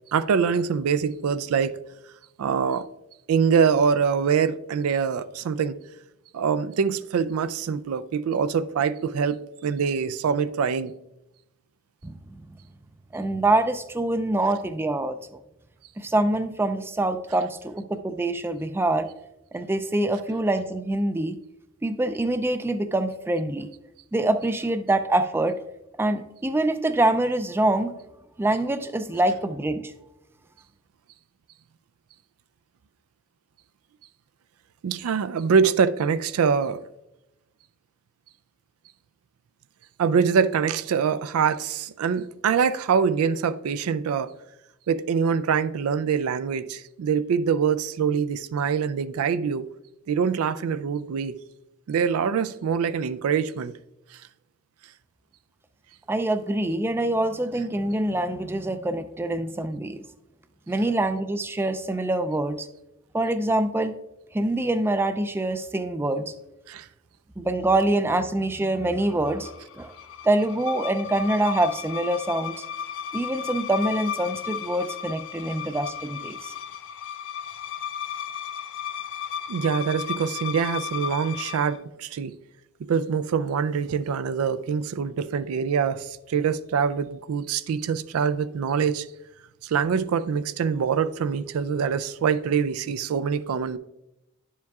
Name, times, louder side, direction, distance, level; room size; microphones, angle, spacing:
voice 1, 0.1-1.8 2.4-2.9 3.3-5.8 6.3-10.9 34.8-36.8 40.0-44.3 44.9-49.7 50.1-51.4 51.9-53.7 66.7-66.9 79.5-82.4 82.8-89.1 89.6-93.8, right 6 dB, 85° right, 0.4 m, -24 dB
voice 2, 12.0-12.6 13.1-15.4 16.0-19.1 19.5-21.4 21.8-23.7 24.1-25.6 26.0-28.0 28.4-29.9 56.1-60.0 60.7-62.7 63.1-63.9 64.3-66.3 67.4-69.9 70.2-72.6 73.1-76.5, right 1 dB, 10° right, 0.3 m, -25 dB
sound 1, 69.1-81.8, left 8 dB, 60° left, 0.5 m, -35 dB
10.5 x 7.3 x 2.3 m
head